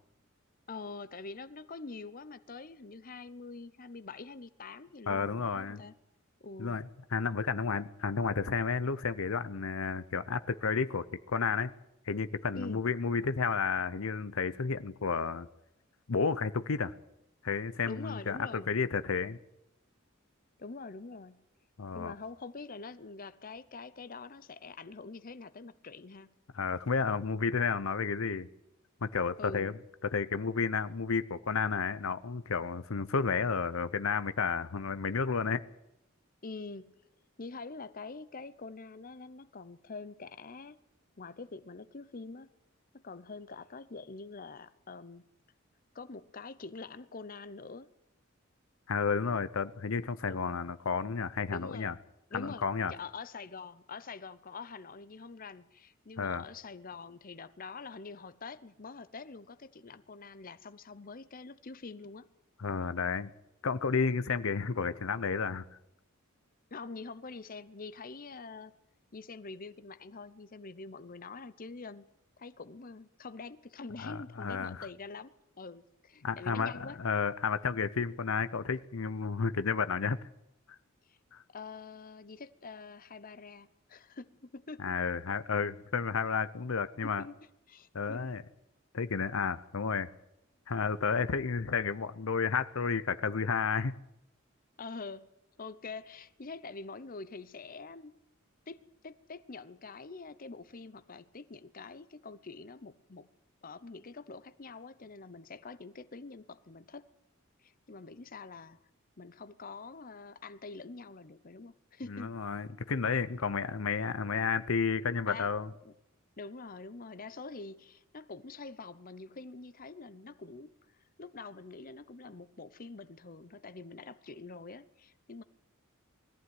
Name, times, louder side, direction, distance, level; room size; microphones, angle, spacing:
voice 1, 0.7-5.9 6.4-6.9 12.5-12.8 17.8-18.7 20.6-21.4 21.9-26.3 29.4-29.8 36.4-36.9 37.4-40.8 41.2-42.5 42.9-45.2 45.9-47.9 50.3-50.5 51.5-52.0 52.3-62.3 66.7-68.7 69.1-72.1 72.4-77.0 81.1-81.2 81.5-84.9 87.0-87.3 87.7-88.3 94.8-95.3 95.6-98.2 98.7-103.3 103.6-107.1 107.6-108.8 109.2-112.4 115.3-115.5 115.8-115.9 116.4-120.7 121.2-125.4, left 4 dB, 45° left, 0.8 m, -45 dB
voice 2, 5.1-5.8 6.6-11.7 12.1-15.5 16.1-16.9 17.4-19.4 21.8-22.1 26.5-28.5 29.0-29.7 30.0-35.6 48.9-51.9 52.3-52.9 56.2-56.4 62.6-63.3 63.6-65.6 74.0-74.9 76.2-80.2 81.3-81.4 84.8-87.2 87.9-88.4 88.9-90.1 90.7-93.9 112.1-115.7, left 5 dB, 80° left, 0.7 m, -31 dB
21.0 x 14.5 x 9.4 m
head